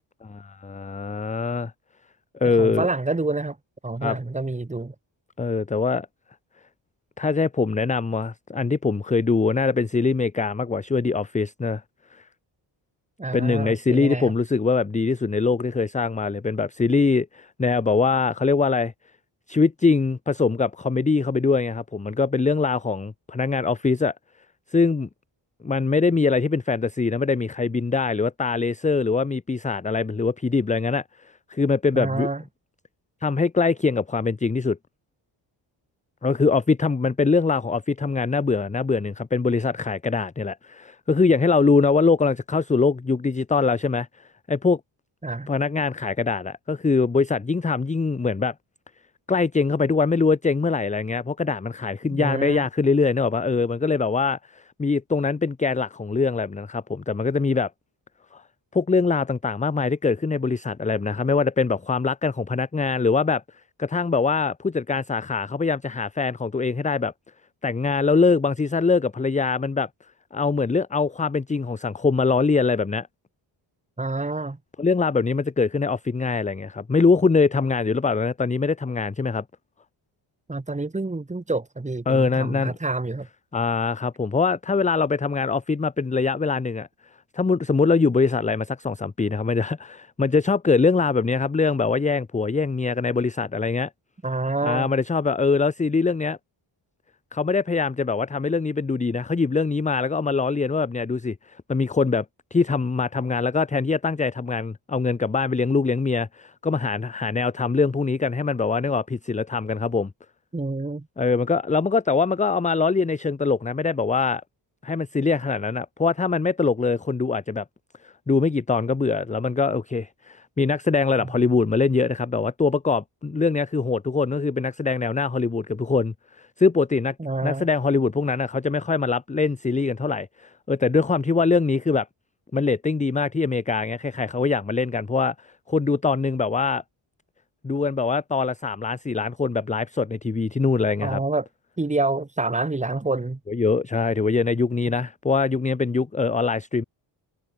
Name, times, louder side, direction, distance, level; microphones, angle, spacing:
voice 1, 0.2-1.7 2.4-2.9 4.0-4.2 5.4-6.1 7.2-11.8 12.1-12.2 13.3-18.9 19.5-24.1 24.7-25.1 25.6-31.0 31.5-32.3 33.2-34.8 36.2-44.1 44.5-44.8 45.5-48.5 49.3-57.7 58.3-58.4 58.7-63.4 63.8-67.1 67.6-69.9 70.3-73.1 74.8-79.4 82.1-82.7 83.5-86.9 87.3-93.9 94.6-96.4 97.3-102.2 102.5-110.1 111.2-114.4 114.8-117.6 118.0-127.1 127.4-132.1 132.5-135.3 135.7-136.8 137.6-141.2 143.5-146.8, left 4 dB, 15° left, 0.8 m, -23 dB
voice 2, 2.4-3.6 3.8-4.9 13.2-14.3 31.9-32.4 45.2-45.5 52.1-52.6 74.0-74.6 80.5-83.3 94.2-94.9 110.5-111.1 121.2-121.4 127.2-127.7 141.0-141.5 141.8-143.4 144.9-145.0, right 2 dB, 15° right, 6.3 m, -27 dB
wide cardioid pair, 175°, 48 cm